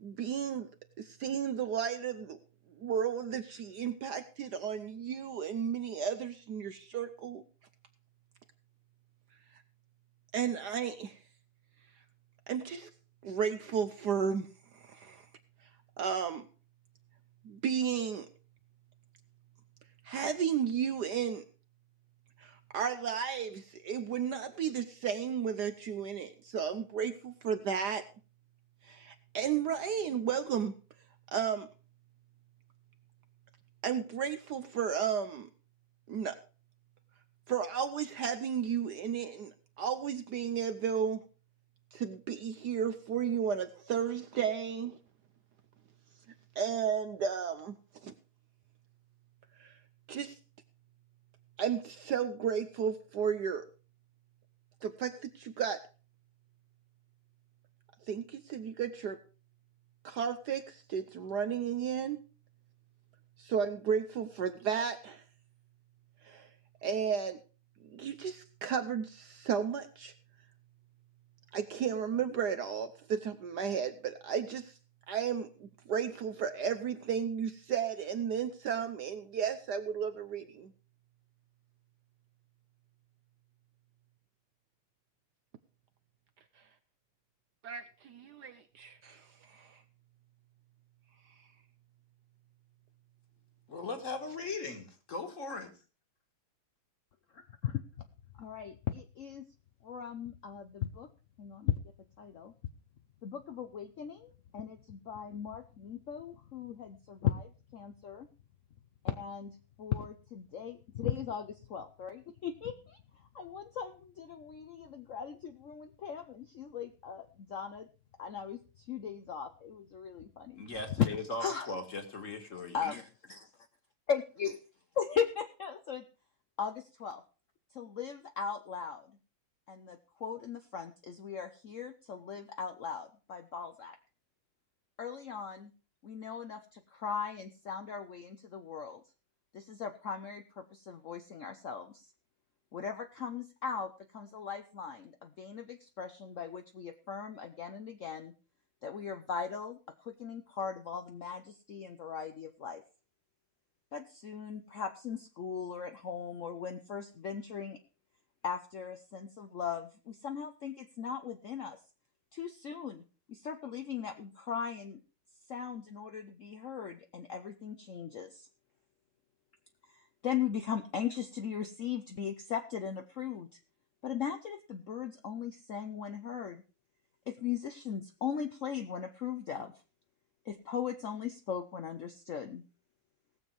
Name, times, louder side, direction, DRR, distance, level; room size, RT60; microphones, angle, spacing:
voice 1, 0.0-0.7 1.0-2.4 2.8-7.4 10.3-11.2 12.5-12.9 13.2-14.5 14.8-15.2 16.0-16.4 17.4-18.3 20.0-21.4 22.4-28.0 28.8-30.7 31.3-31.7 33.8-35.5 36.1-36.3 37.5-41.2 41.9-45.0 46.6-47.8 48.0-48.1 49.6-49.7 50.1-50.4 51.6-53.6 54.8-55.8 58.1-59.2 60.0-62.2 63.4-65.2 66.2-66.5 66.8-67.4 67.8-70.1 71.5-74.7 75.1-80.7 87.6-89.8, right 7 dB, 65° right, 10 dB, 1.1 m, -33 dB
voice 2, 93.7-95.7 120.6-122.8, left 3 dB, 40° left, 5 dB, 1.8 m, -39 dB
voice 3, 97.3-98.0 98.4-99.5 99.8-101.1 101.4-101.7 102.2-102.5 103.2-108.3 109.0-113.0 113.3-117.9 118.2-120.6 121.0-121.1 121.4-121.7 122.7-123.5 124.1-124.6 124.9-126.0 126.6-127.2 127.7-129.1 129.7-134.0 135.0-135.7 136.0-139.0 139.5-142.1 142.7-148.3 148.8-152.8 153.9-157.8 158.4-161.8 162.3-165.0 165.5-168.5 169.9-173.6 174.0-176.6 177.3-179.7 180.4-182.6, left 7 dB, 75° left, 7 dB, 0.7 m, -38 dB
18.5 x 7.3 x 4.6 m, 0.34 s
omnidirectional pair, 2.3 m